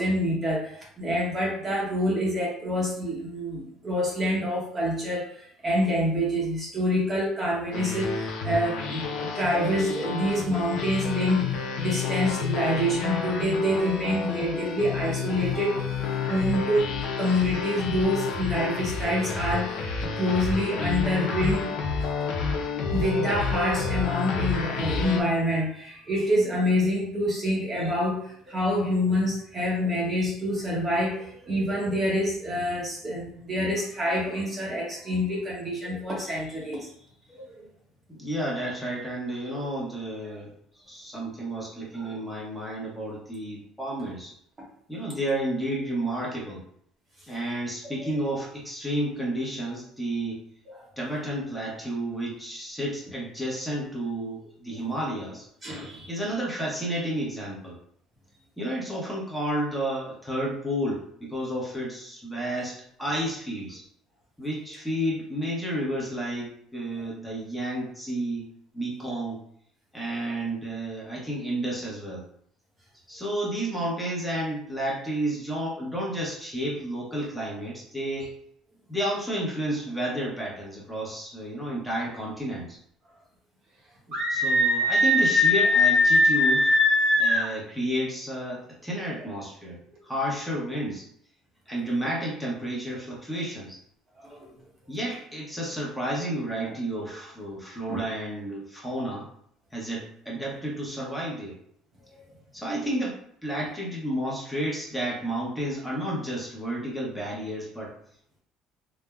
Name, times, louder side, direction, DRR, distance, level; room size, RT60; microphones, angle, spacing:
voice 1, 0.0-15.8 16.3-16.9 17.2-21.7 22.9-36.9 37.3-37.6 39.5-39.7 42.0-42.1 47.8-48.3 55.6-56.1 89.1-89.2 94.2-94.5 97.9-98.1 102.1-102.2, equal, 25° right, -4 dB, 0.7 m, -27 dB
sound 1, 7.7-25.2, left 5 dB, 75° left, 0.4 m, -30 dB
voice 2, 38.1-40.5 40.9-44.3 44.9-46.6 47.3-50.4 51.0-55.5 56.1-57.8 58.6-63.8 64.4-68.5 68.7-69.4 69.9-72.2 73.1-78.3 78.9-82.8 84.1-86.7 87.2-91.1 91.7-93.8 94.9-99.3 99.7-101.6 102.5-107.9, right 1 dB, 5° left, -5 dB, 0.8 m, -31 dB
Screaming, 84.1-87.5, left 1 dB, 65° right, 0.9 m, -20 dB
3.3 x 2.0 x 2.2 m, 0.66 s
cardioid pair, 130°, 0 cm